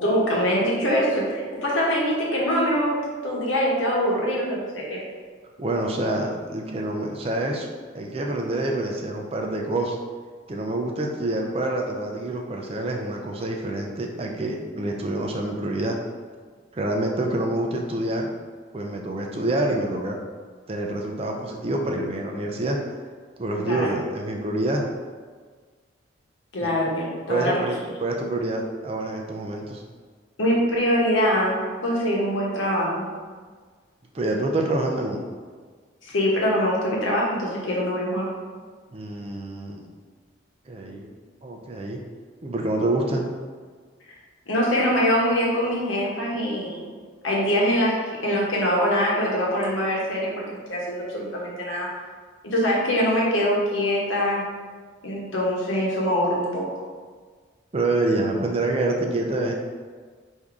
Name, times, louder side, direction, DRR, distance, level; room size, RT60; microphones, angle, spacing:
voice 1, 0.0-5.0 23.5-23.9 26.5-27.7 30.4-31.6 31.8-33.1 36.0-38.3 44.5-46.9 47.2-48.0 48.2-51.9 52.4-54.4 55.0-56.7, equal, 85° left, -3 dB, 1.0 m, -23 dB
voice 2, 5.6-7.7 7.9-10.0 10.5-16.0 16.7-18.3 18.7-20.2 20.7-22.8 23.4-24.9 26.6-27.0 27.3-29.8 34.1-35.3 38.9-39.9 40.7-41.1 41.4-42.0 42.4-43.3 57.7-59.5, right 2 dB, 30° right, 1 dB, 0.4 m, -27 dB
3.6 x 2.7 x 4.6 m, 1.5 s
head